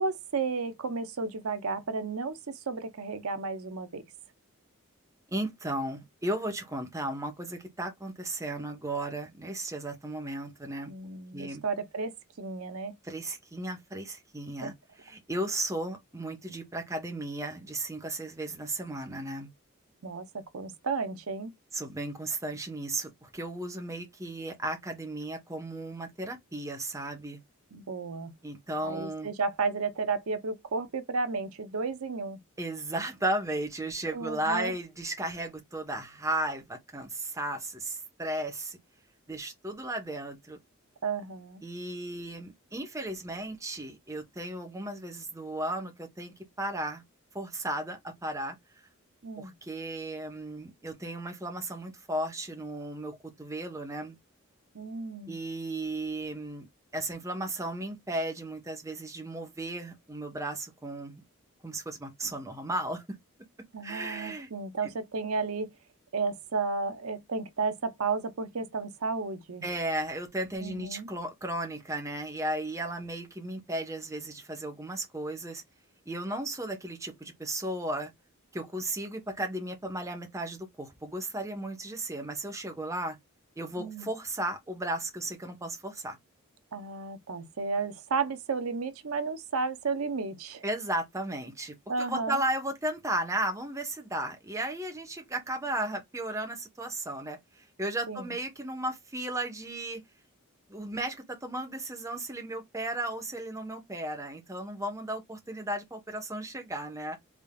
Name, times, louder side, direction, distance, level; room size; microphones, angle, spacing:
voice 1, 0.0-2.4 2.7-4.0 10.9-12.9 14.6-14.7 20.0-21.5 27.7-28.3 28.8-32.4 34.1-34.7 41.0-41.6 49.2-49.5 54.7-55.4 63.7-65.7 66.1-69.6 70.6-71.1 83.8-84.1 86.7-90.6 91.9-92.4 98.1-98.3, right 4 dB, 80° right, 0.7 m, -33 dB
voice 2, 5.3-10.9 11.3-11.6 13.0-19.5 21.7-27.4 28.4-29.3 32.6-38.8 39.3-40.6 41.6-47.0 47.3-48.5 49.4-54.2 55.3-56.7 56.9-61.2 61.6-63.0 63.8-64.5 64.8-64.9 69.6-75.6 76.1-78.1 78.5-83.2 83.6-86.2 90.6-100.0 100.7-107.2, right 1 dB, 15° right, 1.0 m, -35 dB
3.6 x 3.6 x 2.3 m
head